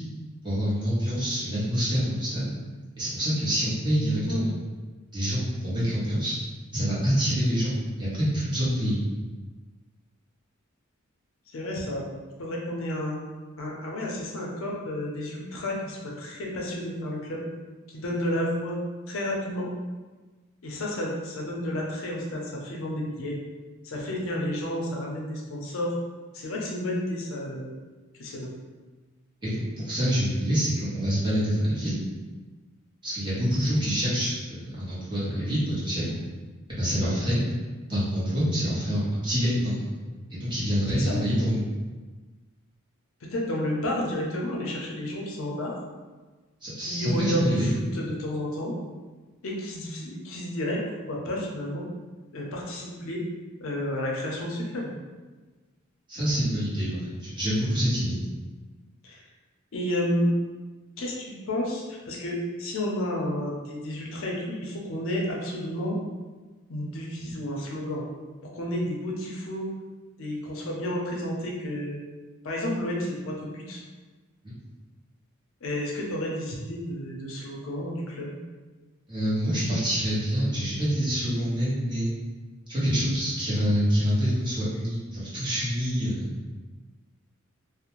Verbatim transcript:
pour avoir une ambiance, une atmosphère dans le stade. Et c'est pour ça que si on paye directement des gens pour mettre l'ambiance, ça va attirer les gens et après plus besoin de payer. C'est vrai ça. Faudrait qu'on ait un, un- ah ouais, c'est ça, un corps euh, des ultras qui soient très passionnés par le club, qui donnent de la voix très rapidement. Et ça, ça, ça donne de l'attrait au stade, ça fait vendre des billets, ça fait venir les gens, ça ramène des sponsors. C'est vrai que c'est une bonne idée ça, euh, Cristiano. Et pour, pour ça, j'ai une idée, c'est qu'on va se balader dans la ville, parce qu'il y a beaucoup de gens qui cherchent euh, un emploi dans la ville potentiellement. Et ben ça leur ferait pas un emploi, mais ça leur ferait un, un petit gagne-pain. Et donc ils viendraient C'est ça. travailler pour nous. Peut-être dans le bar directement, aller chercher des gens qui sont en bar, Ça, qui ça pourrait être une regardent bonne du idée. foot de temps en temps, et qui se, dis- qui se diraient pourquoi pas finalement euh, participer euh, à la création de ce club. Ça, c'est une bonne idée, ouais. J'aime beaucoup cette idée. Et euh, qu'est-ce que tu penses? Parce que si on a un- des, des ultras et tout, il faut qu'on ait absolument une devise ou un slogan pour qu'on ait des beaux tifos, et qu'on soit bien représenté. Que... Par exemple, l'O M, c'est droit au but. Est-ce que tu aurais des idées de, de slogans du club? Euh, moi, je partirais bien. J'ai j'ai pas d'idée de slogan même, mais tu vois, quelque chose qui, ra- qui rappelle qu'on soit unis, genre tous unis. euh,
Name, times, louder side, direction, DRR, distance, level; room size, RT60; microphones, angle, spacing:
voice 1, 0.4-2.5 3.0-4.5 5.1-6.4 6.7-9.0 29.4-32.0 33.0-36.2 36.7-37.4 37.9-39.8 40.3-41.6 46.6-47.7 56.1-58.2 74.4-74.5 79.1-82.1 82.7-86.3, equal, 20° right, -9 dB, 0.9 m, -26 dB
voice 2, 4.1-4.4 11.5-12.1 12.4-13.2 13.6-17.5 17.9-18.8 19.1-19.7 20.6-23.4 23.8-25.9 26.3-27.7 28.2-28.5 40.9-41.2 43.3-45.7 46.8-48.7 49.4-51.8 52.3-53.2 53.6-54.9 59.0-59.2 59.7-60.3 61.0-66.0 66.7-68.0 68.5-69.7 70.2-72.0 72.4-73.8 75.6-78.4, left 1 dB, 70° left, -2 dB, 0.5 m, -31 dB
2.5 x 2.0 x 2.9 m, 1.3 s
head